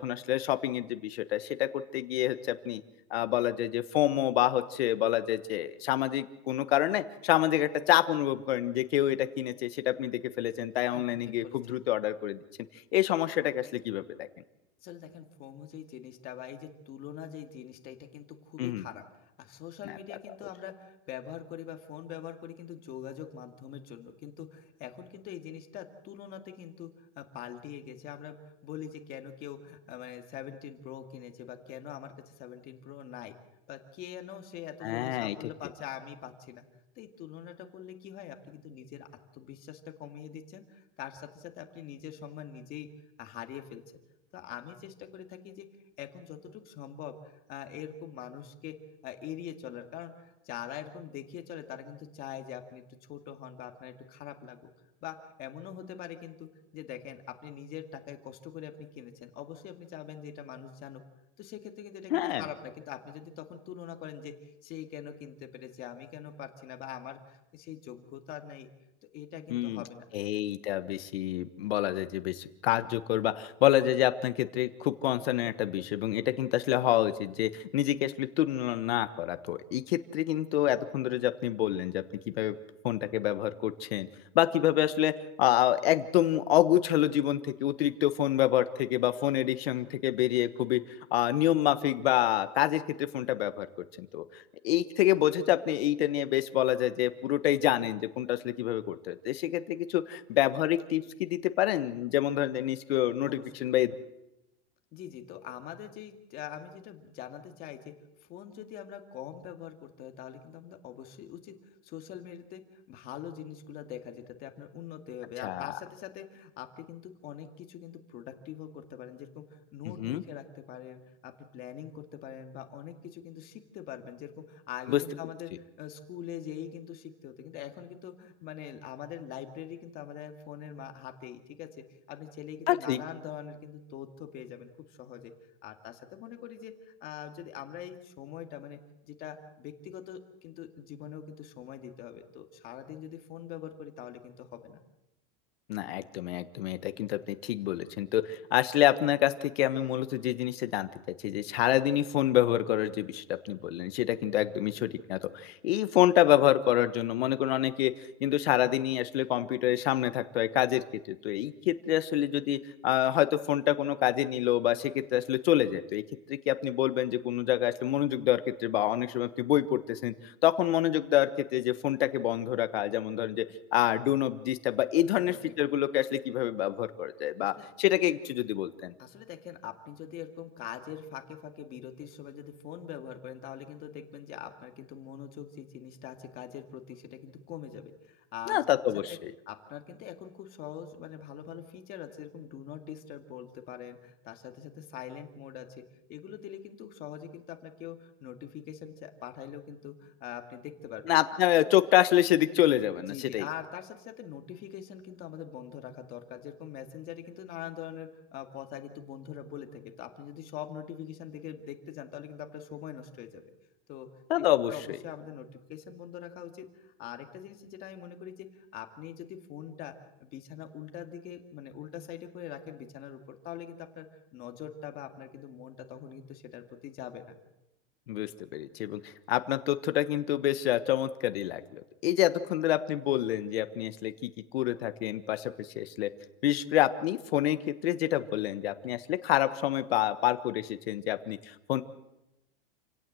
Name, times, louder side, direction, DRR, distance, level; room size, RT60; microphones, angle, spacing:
voice 1, 0.0-1.7 1.9-2.8 3.1-12.4 12.9-14.0 18.6-18.8 19.8-20.0 34.8-35.3 62.1-62.4 69.5-69.8 70.1-82.5 82.8-84.1 84.3-85.1 85.4-90.8 91.1-93.7 94.0-103.9 115.4-115.7 120.0-120.2 124.9-125.0 132.7-133.0 145.7-150.9 151.2-157.9 158.2-166.0 166.3-170.1 170.4-173.5 173.7-178.9 188.5-189.1 201.1-203.5 214.3-215.0 228.1-236.1 236.4-241.8, left 13 dB, 70° left, 10 dB, 1.4 m, -27 dB
voice 2, 10.9-11.8 14.8-33.3 33.7-36.6 37.0-39.1 39.3-42.9 43.2-43.8 44.3-45.7 46.0-48.8 49.0-52.8 53.1-54.7 55.0-61.0 61.4-64.3 64.6-68.7 69.1-70.0 103.3-103.9 104.9-107.9 108.3-112.6 112.9-135.3 135.6-144.8 175.1-175.5 177.4-177.7 179.0-188.6 188.9-189.2 189.5-195.8 196.1-201.0 202.9-213.4 213.9-214.1 214.4-224.1 224.3-227.4, left 10 dB, 30° left, 5 dB, 2.1 m, -43 dB
28.5 x 17.5 x 7.8 m, 0.92 s
supercardioid pair, 165°, 32 cm